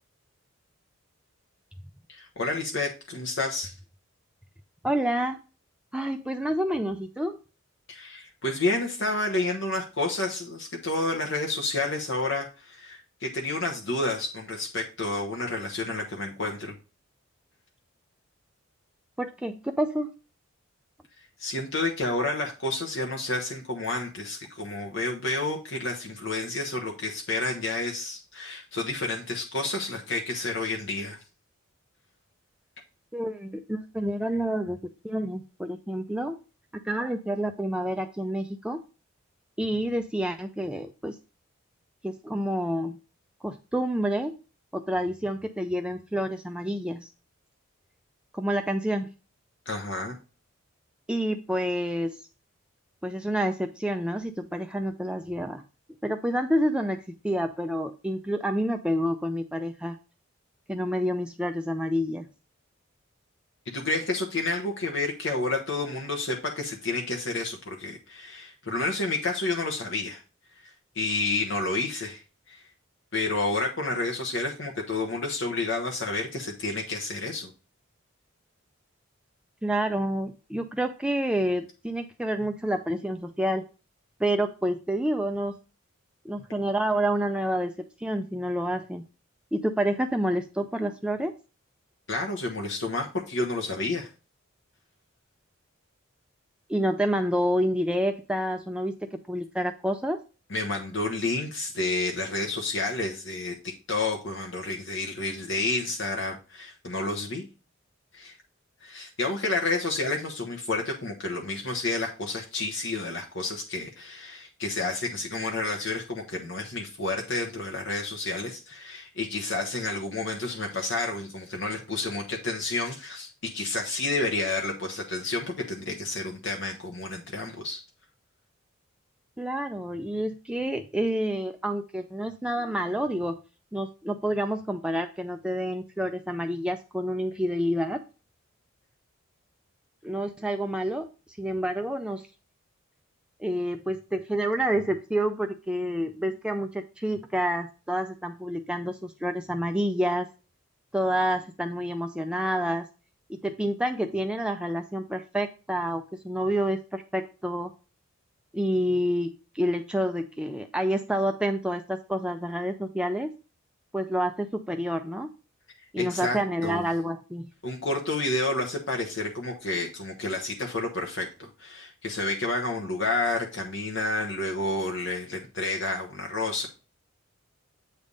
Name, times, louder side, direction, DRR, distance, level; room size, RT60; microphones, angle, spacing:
voice 1, 2.1-3.7 7.9-16.7 21.4-31.2 49.7-50.2 63.7-70.2 70.6-72.2 72.5-72.6 73.1-77.5 92.1-94.1 100.5-107.5 108.1-108.4 108.8-127.8 166.0-166.8 167.6-176.7, left 2 dB, 60° left, 1 dB, 1.0 m, -30 dB
voice 2, 4.8-5.4 5.9-7.4 19.2-20.1 33.1-34.8 35.0-36.4 36.8-38.8 39.6-41.1 42.0-43.0 43.4-44.4 44.7-47.1 48.3-49.1 51.1-52.2 53.0-55.6 56.0-57.0 57.2-60.0 60.7-62.3 79.6-83.6 84.2-85.6 86.2-89.0 89.5-91.3 96.7-100.2 129.4-133.4 133.7-138.0 140.0-142.3 143.4-150.3 150.9-152.9 153.3-157.7 158.5-163.3 163.9-165.3 165.9-167.5, equal, 5° right, 5 dB, 0.4 m, -28 dB
8.3 x 3.4 x 5.3 m, 0.33 s
head